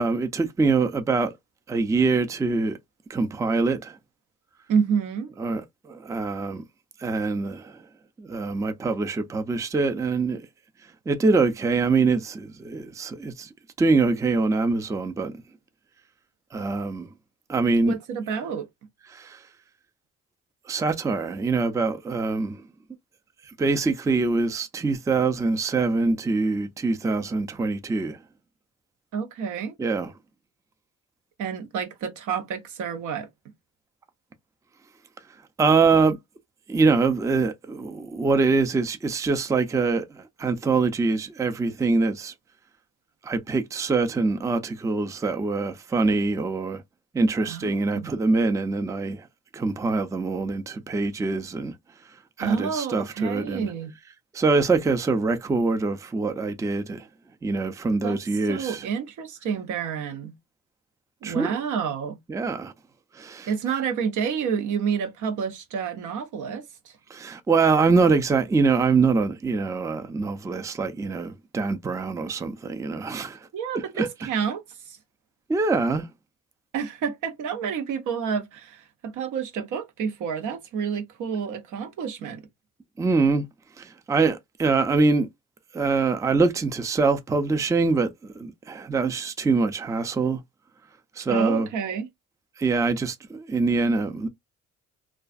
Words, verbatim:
Um, it took me a, about a year to compile it, mm-hmm. or, um, and uh, my publisher published it, and it did okay. I mean, it's it's it's it's doing okay on Amazon, but um, I mean, what's it about? Satire, you know, about um, basically it was two thousand seven to two thousand twenty-two. Okay. Yeah. And like the topics are what? Uh, you know, uh, what it is, is it's just like a anthology is everything that's, I picked certain articles that were funny or interesting, and I put them in, and then I compile them all into pages and added oh, stuff okay. to it. And so it's like a sort of record of what I did, you know, from those That's years. So interesting, Baron. True. Wow. Yeah. It's not every day you, you meet a published uh, novelist. Well, I'm not exact, you know, I'm not a, you know, a novelist like, you know, Dan Brown or something, you know. Yeah, but this counts. Yeah. Not many people have, have published a book before. That's really cool accomplishment. Mm. I, yeah, I mean, uh, I looked into self-publishing, but that was just too much hassle. So, oh, okay. Yeah, I just, in the end, um,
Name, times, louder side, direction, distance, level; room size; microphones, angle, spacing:
voice 1, 0.0-1.3 1.7-2.8 3.1-4.0 5.4-6.6 7.0-7.8 8.2-10.5 11.1-13.5 13.8-15.3 16.5-17.1 17.5-18.0 19.1-19.4 20.7-22.6 23.6-28.2 29.8-30.1 35.6-36.2 36.7-42.3 43.2-46.8 47.1-49.3 49.5-51.7 52.4-53.7 54.3-57.1 57.4-58.8 61.2-61.6 62.3-62.7 63.1-63.5 67.1-73.4 73.7-74.1 75.5-76.1 83.0-83.4 83.8-85.3 85.7-90.4 91.2-91.7 92.6-94.3, right 4 dB, 10° right, 0.3 m, -24 dB
voice 2, 4.7-5.3 17.9-18.7 29.1-29.7 31.4-33.3 47.5-48.1 52.4-53.9 58.0-58.2 58.5-60.3 61.2-62.2 63.5-66.9 73.5-74.6 74.9-75.0 76.7-82.4 91.3-92.1, right 7 dB, 80° right, 0.7 m, -29 dB
2.4 x 2.3 x 2.4 m
cardioid pair, 90°, 30 cm